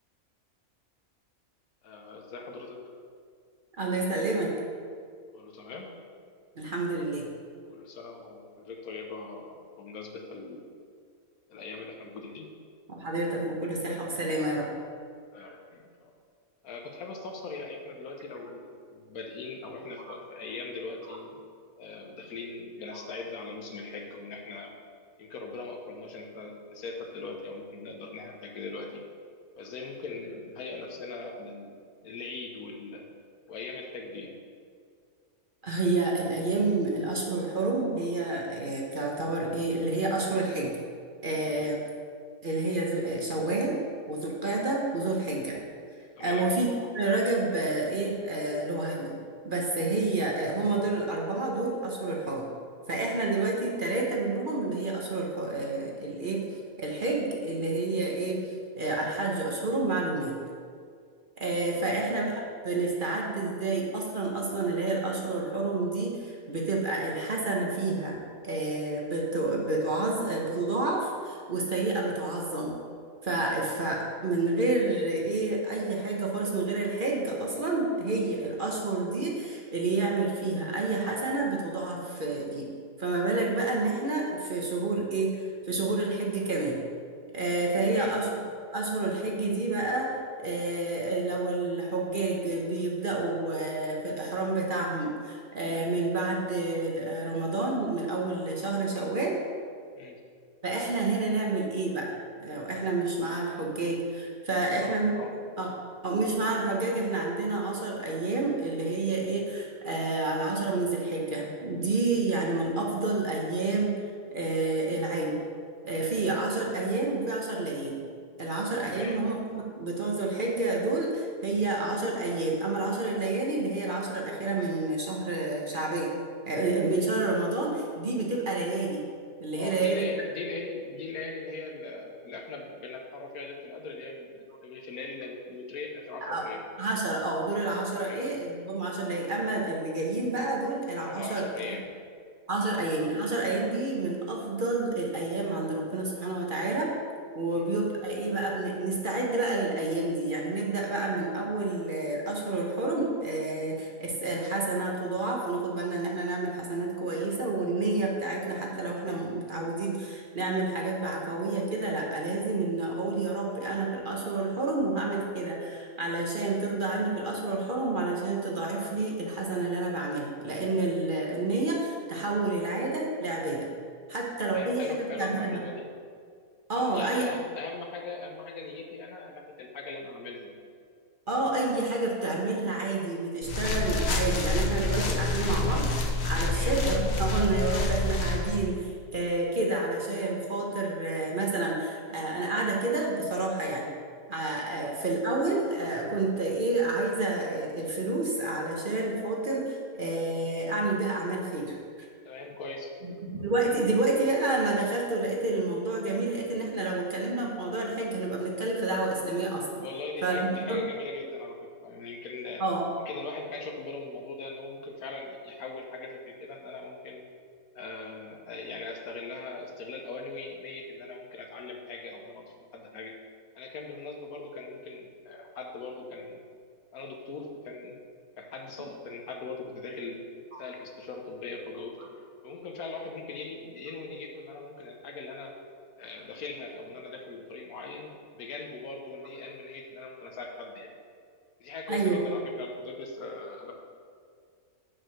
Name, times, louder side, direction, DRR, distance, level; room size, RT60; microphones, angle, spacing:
voice 1, 1.8-2.8 5.3-5.9 7.7-10.6 11.5-12.5 15.3-16.1 16.6-21.3 21.8-24.7 25.2-29.0 29.6-33.0 33.5-34.4 41.4-41.7 46.2-46.5 61.7-62.1 87.8-88.2 99.9-100.2 104.6-105.3 118.9-119.2 129.6-136.6 138.0-138.2 141.0-141.8 147.5-147.6 174.5-175.9 176.7-180.5 186.5-186.7 194.7-194.9 200.4-200.5 202.2-202.9 209.7-212.6 213.0-217.2 217.7-223.1 223.5-226.4 226.9-228.0 228.4-230.2 230.6-232.1 232.4-235.5 236.0-240.9 241.6-243.7, left 3 dB, 85° left, 2 dB, 1.4 m, -40 dB
voice 2, 3.8-4.5 6.6-7.3 12.9-14.7 21.1-21.2 22.9-23.0 35.6-40.7 41.2-41.8 42.4-43.8 44.1-45.6 46.2-49.1 49.4-52.4 52.9-56.5 56.8-58.5 58.8-60.3 61.4-62.3 62.6-68.2 68.4-72.8 73.2-82.7 83.0-85.4 85.6-86.8 87.3-88.4 88.7-90.1 90.4-99.4 100.6-102.1 102.4-105.1 105.6-105.7 106.0-114.0 114.3-115.4 115.8-118.0 118.4-126.1 126.5-129.0 129.4-130.1 136.2-136.4 136.8-141.4 142.5-146.9 147.3-173.7 174.1-175.6 176.7-177.3 181.3-193.9 194.3-201.8 203.0-209.8 210.2-210.8 212.6-212.9 230.5-230.6 241.9-242.2, right 2 dB, 40° right, -1 dB, 1.0 m, -29 dB
sound 1, 183.4-188.6, left 2 dB, 55° left, 0.9 m, -28 dB
6.3 x 4.7 x 6.3 m, 2.2 s
omnidirectional pair, 1.5 m